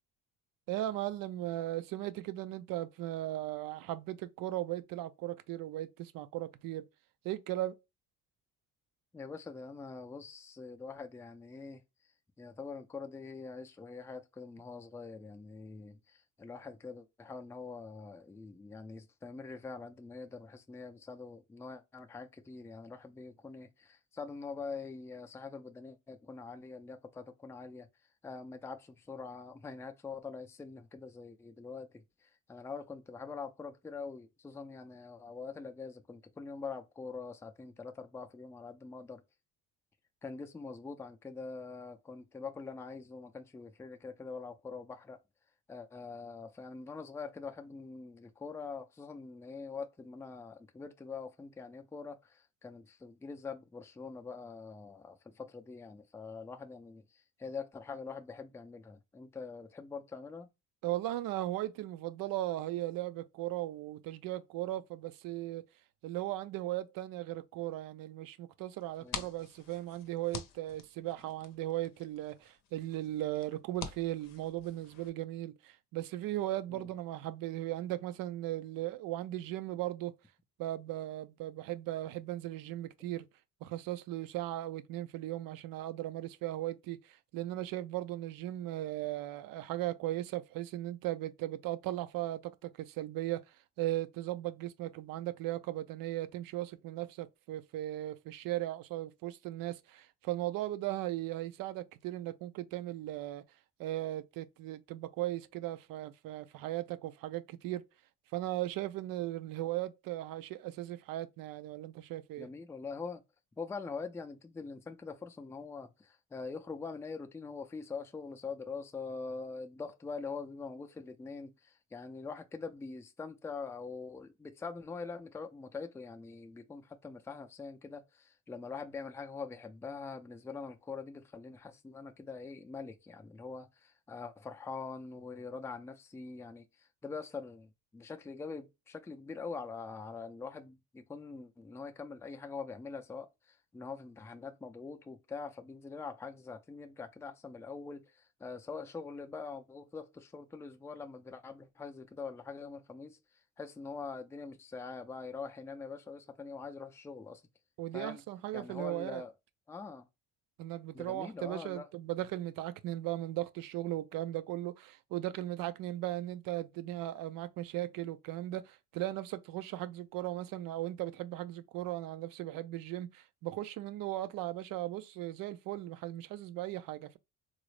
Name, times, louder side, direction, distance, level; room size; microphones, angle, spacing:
voice 1, 0.7-6.9 7.2-7.8 60.8-65.6 66.0-80.2 80.6-83.3 83.6-93.5 93.8-103.4 103.8-107.8 108.3-112.5 157.8-159.2 160.6-177.2, right 15 dB, 80° right, 0.5 m, -37 dB
voice 2, 9.1-11.8 12.4-27.9 28.2-39.2 40.2-45.2 45.7-60.5 69.0-69.3 76.7-76.9 112.4-113.2 113.6-153.2 153.6-157.4 157.9-158.2 158.5-159.3 159.7-160.1 160.9-161.9, left 4 dB, 10° left, 0.3 m, -44 dB
sound 1, 68.8-75.1, left 7 dB, 80° left, 0.6 m, -47 dB
3.8 x 2.0 x 3.0 m
cardioid pair, 105°, 33 cm